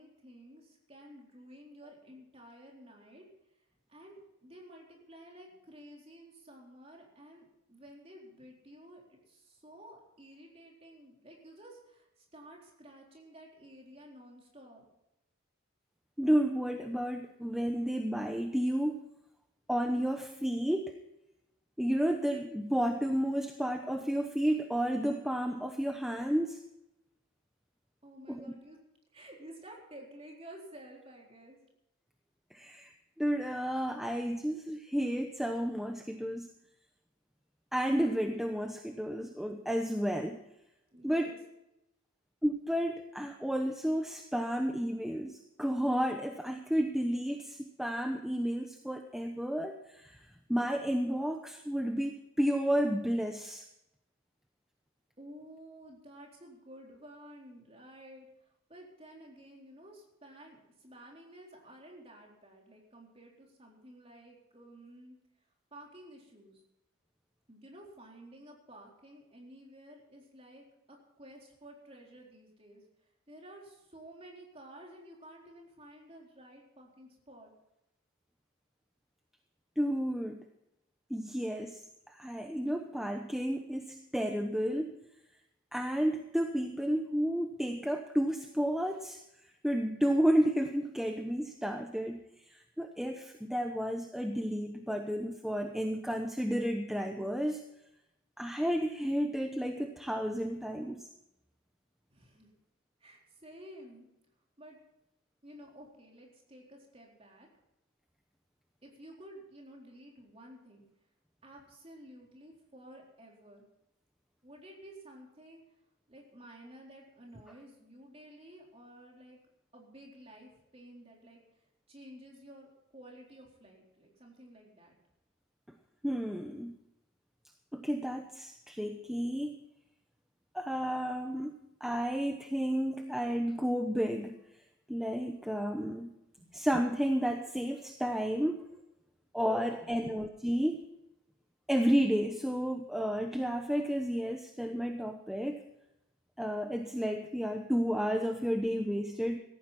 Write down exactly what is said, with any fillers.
things can ruin your entire night, and they multiply like crazy in summer, and when they bit you it's so irritating, like you just start scratching that area non-stop. Dude, what about when they bite you on your feet? You know, the bottommost part of your feet or the palm of your hands? Oh my god, you you start tickling yourself, I guess. Dude, uh, I just hate summer mosquitoes and winter mosquitoes as well. But Yes. but uh, also spam emails. God, if I could delete spam emails forever, my inbox would be pure bliss. Oh, that's a good one, right? But then again, you know, spam spam emails aren't that bad, like compared to something like um, parking issues. You know, finding a parking anywhere is like a quest for treasure these days. There are so many cars, and you can't even find a right parking spot. Dude, yes, I, you know, parking is terrible, and the people who take up two spots, don't even get me started. If there was a delete button for inconsiderate drivers, I'd hit it like a thousand times. Same. But, you know, okay, let's take a step back. If you could, you know, delete one thing absolutely forever, would it be something like minor that annoys you daily, or like a big life pain that like changes your quality of life, like something like that? Hmm. Okay, that's tricky. Um, I think I'd go big, like um, something that saves time or energy every day. So, uh, traffic is, yes, still my topic. Uh, it's like, yeah, two hours of your day wasted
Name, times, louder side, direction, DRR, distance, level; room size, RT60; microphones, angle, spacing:
voice 1, 0.0-3.2 3.9-14.9 28.0-28.8 29.1-31.6 40.9-41.4 55.2-65.2 65.7-66.6 67.5-72.8 73.3-77.5 102.1-102.5 103.0-104.1 104.6-104.8 105.4-107.5 108.8-110.8 111.4-113.6 114.4-115.6 116.1-119.4 119.7-121.4 121.9-125.0 136.4-136.7 139.8-140.0, right 1 dB, 25° right, -1 dB, 4.0 m, -53 dB
voice 2, 16.2-19.0 19.7-20.9 21.8-26.6 28.3-28.5 32.5-36.5 37.7-40.4 41.0-41.3 42.4-50.2 50.5-53.7 79.8-80.4 81.1-84.9 85.7-89.2 89.6-92.2 92.5-97.6 98.4-101.1 126.0-126.7 127.7-129.6 130.5-131.6 131.8-134.3 134.9-136.1 136.5-138.7 139.3-140.8 141.7-145.6 146.4-149.4, equal, ahead, 4 dB, 0.8 m, -32 dB
17.5 x 14.5 x 4.2 m, 0.87 s
head